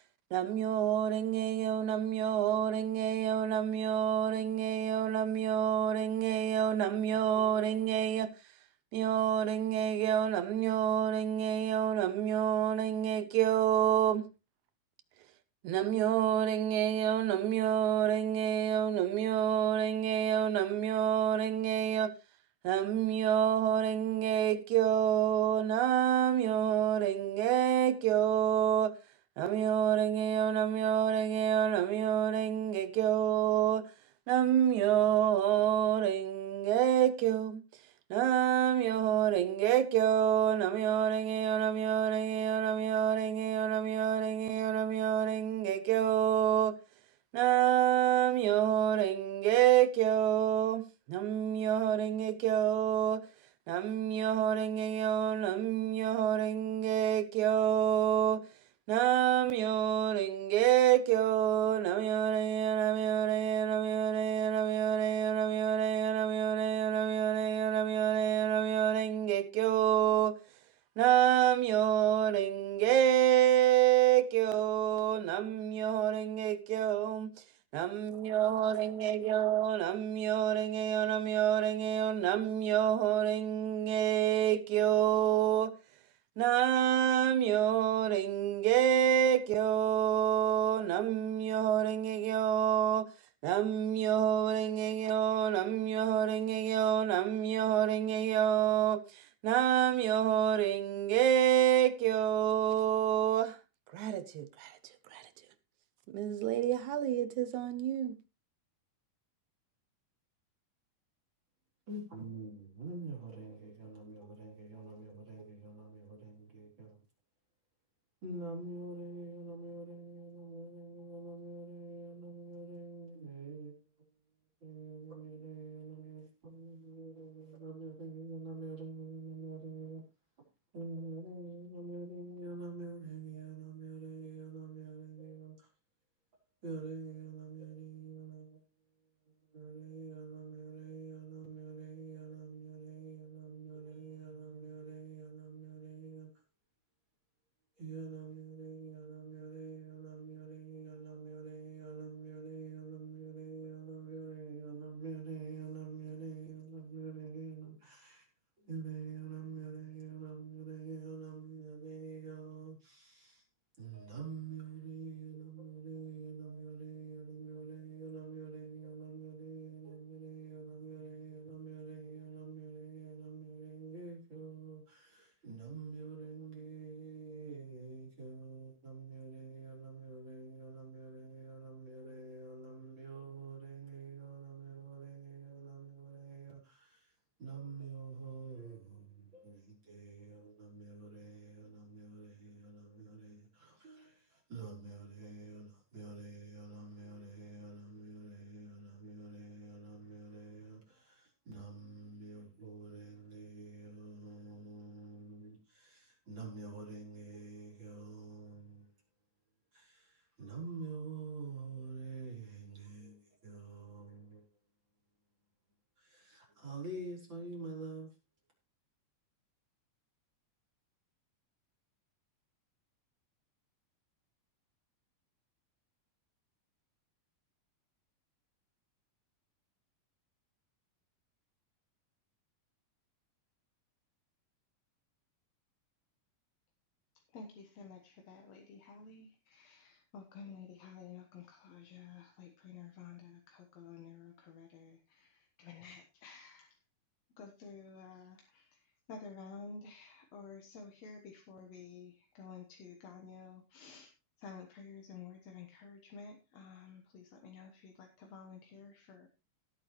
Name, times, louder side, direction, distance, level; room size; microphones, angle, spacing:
voice 1, 0.3-8.3 8.9-14.3 15.6-22.1 22.6-29.0 29.4-33.9 34.3-37.6 38.1-46.8 47.3-53.2 53.7-58.5 58.9-70.4 71.0-77.3 77.7-85.7 86.4-93.1 93.4-99.0 99.4-103.6 103.9-104.7 105.1-105.2 106.1-108.2, right 10 dB, 75° right, 2.0 m, -28 dB
voice 2, 111.9-117.0 118.2-123.9 124.6-130.0 130.7-135.7 136.6-138.6 139.4-146.3 147.8-158.3 158.6-163.4 163.8-187.1 187.4-208.9 209.7-214.5 216.0-218.1, right 4 dB, 35° right, 4.5 m, -46 dB
voice 3, 237.3-246.8 247.4-254.1 254.4-259.3, left 5 dB, 60° left, 2.3 m, -52 dB
17.0 x 8.6 x 3.1 m
omnidirectional pair, 3.7 m